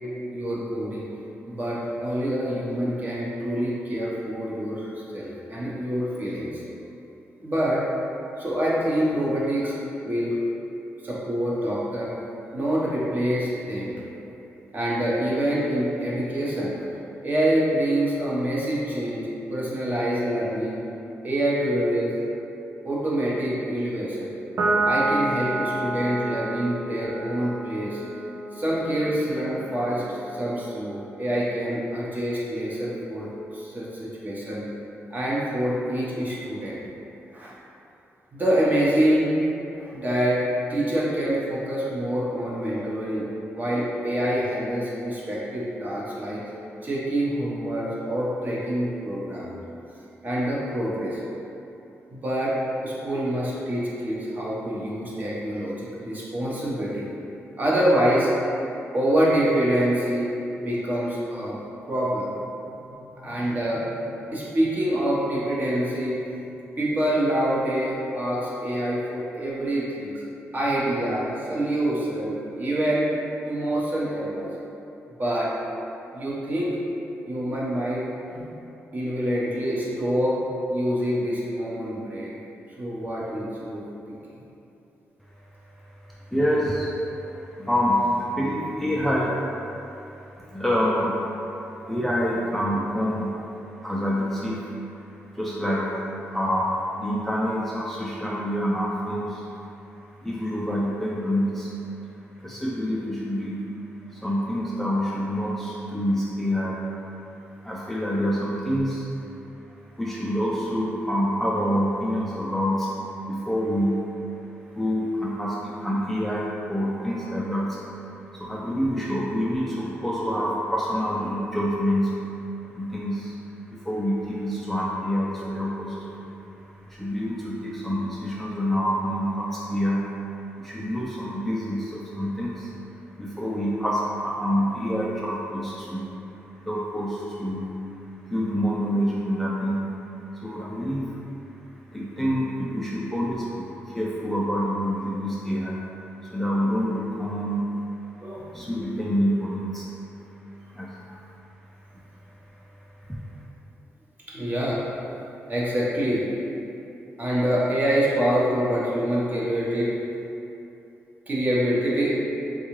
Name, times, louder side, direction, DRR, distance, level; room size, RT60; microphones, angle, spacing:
voice 1, 0.3-1.0 1.5-6.6 7.4-7.8 8.4-9.7 10.0-10.4 11.0-12.1 12.5-13.9 14.7-16.7 17.2-19.2 19.5-20.8 21.2-22.1 22.8-24.3 24.9-28.0 28.5-34.6 35.1-36.8 37.3-37.5 38.3-39.4 39.8-40.4 40.7-46.4 46.8-49.6 50.2-51.2 52.1-57.1 57.6-58.3 58.9-60.3 60.6-61.6 61.9-62.3 63.2-63.8 64.3-66.2 66.8-70.1 70.5-73.1 73.4-74.5 75.2-75.5 76.1-76.7 77.3-78.5 78.9-82.3 82.8-83.8 87.2-87.4 91.7-91.9 102.6-102.7 148.2-148.4 154.3-154.8 155.5-156.2 157.2-159.9 161.3-162.1, right 1 dB, 35° right, -6 dB, 0.8 m, -26 dB
Piano, 24.6-31.3, right 2 dB, 60° right, 0.4 m, -29 dB
voice 2, 86.1-89.5 90.5-91.3 91.9-93.5 93.8-94.7 95.3-99.4 100.2-101.7 102.4-103.6 104.1-106.8 107.6-109.1 110.0-113.0 113.3-114.1 114.7-117.8 118.3-122.3 122.7-123.4 123.7-126.3 126.9-130.1 130.6-132.7 133.2-136.1 136.7-137.7 138.3-140.0 140.4-141.2 141.9-145.8 146.2-147.7 148.5-149.9 150.8-151.0, equal, 5° left, -6 dB, 0.3 m, -27 dB
3.6 x 2.3 x 3.0 m, 2.9 s
cardioid pair, 90°, 5 cm